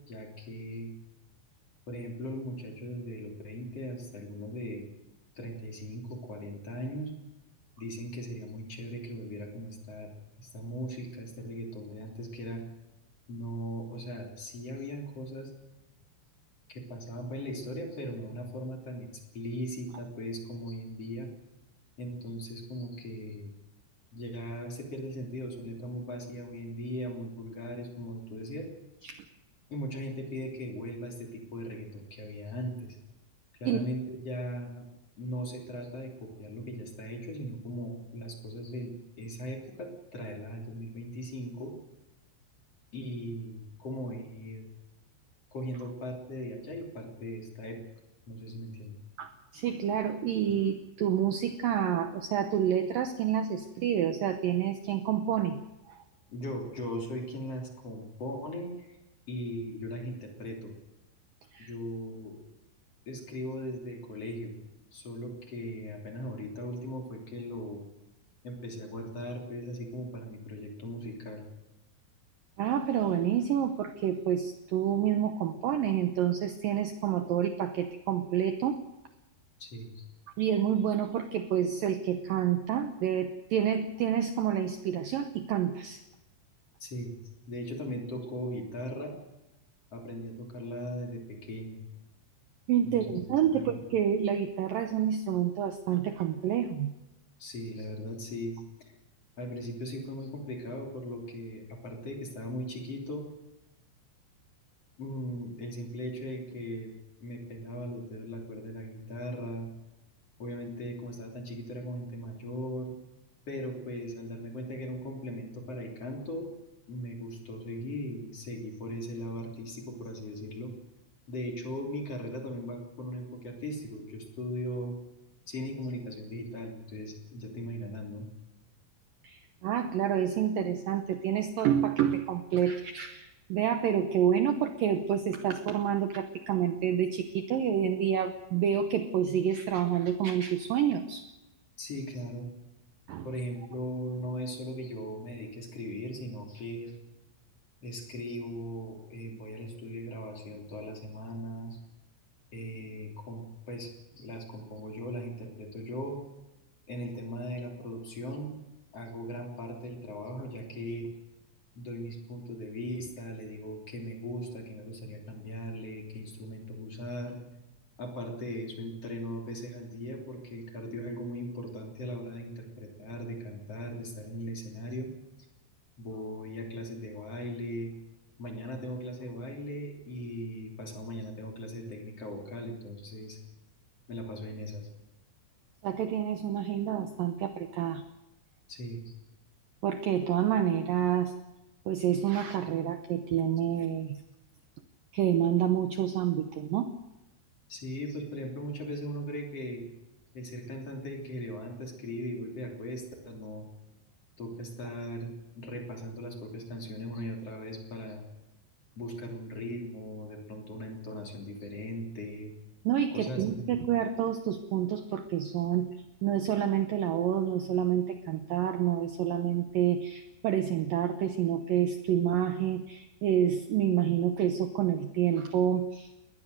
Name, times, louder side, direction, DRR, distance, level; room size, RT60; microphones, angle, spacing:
voice 1, 0.1-0.9 1.9-4.9 5.4-7.1 7.8-10.1 10.4-12.6 13.3-15.5 16.7-21.3 22.0-23.5 24.1-28.7 29.0-29.1 29.7-33.0 33.5-34.8 35.2-41.7 42.9-44.7 45.5-47.8 48.3-48.9 56.3-59.0 59.3-60.7 61.6-62.4 63.1-64.6 64.9-67.8 68.4-71.5 79.6-80.1 86.8-87.1 87.5-89.1 89.9-91.8 92.8-93.0 93.5-93.8 97.4-98.9 99.4-103.3 105.0-106.9 107.2-109.7 110.4-112.9 113.5-116.5 116.9-120.7 121.3-125.0 125.5-128.3 141.8-142.5 143.2-147.0 147.8-151.8 152.5-156.2 156.9-158.6 158.9-161.1 161.8-167.4 168.0-175.1 176.0-177.9 178.4-183.4 184.1-184.9 188.7-189.1 197.7-199.9 200.3-203.7 204.4-208.2 209.0-212.5 213.1-213.8, equal, 35° left, 1 dB, 3.7 m, -39 dB
voice 2, 49.2-55.6 55.9-56.0 61.5-61.7 72.6-78.8 80.4-86.0 92.7-96.9 129.2-141.3 143.1-143.3 185.8-188.0 189.8-191.3 191.9-194.2 195.1-196.9 212.9-215.9 216.2-226.1, right 9 dB, 85° right, 8 dB, 2.0 m, -28 dB
21.0 x 19.5 x 6.7 m, 0.96 s
omnidirectional pair, 5.4 m